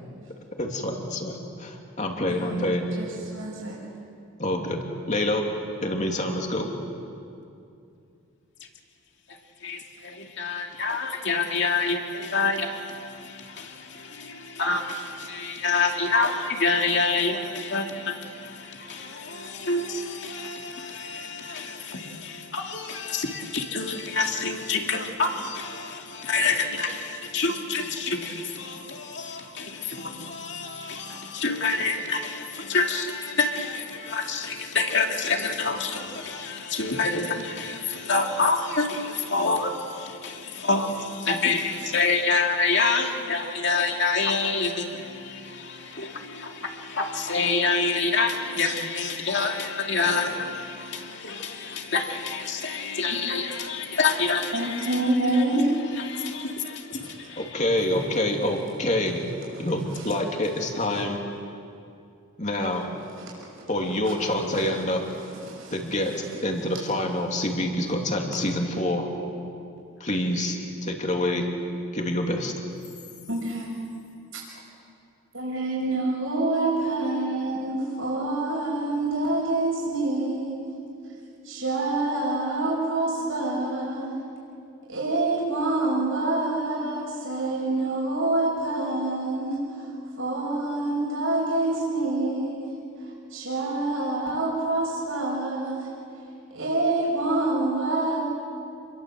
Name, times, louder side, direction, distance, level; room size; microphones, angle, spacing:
voice 1, 0.6-2.9 4.4-5.4 5.8-6.7 57.4-59.2 59.6-61.2 62.4-62.9 63.7-65.1 65.7-66.1 66.4-69.1 70.0-71.5 71.9-72.6, left 1 dB, 35° left, 2.8 m, -27 dB
voice 2, 2.3-2.7 2.9-3.8 53.1-53.2 54.5-55.6 57.0-57.1 59.5-60.2 63.2-63.6 64.0-64.1 64.5-64.7 65.3-65.7 66.3-66.4 69.1-69.3 73.3-73.7 74.3-74.4 75.3-80.7 81.4-84.1 84.9-92.7 93.3-95.9 96.5-98.2, right 2 dB, 70° right, 6.1 m, -27 dB
voice 3, 9.3-57.6 57.9-58.0, left 4 dB, 55° left, 2.5 m, -27 dB
28.5 x 22.0 x 7.8 m
head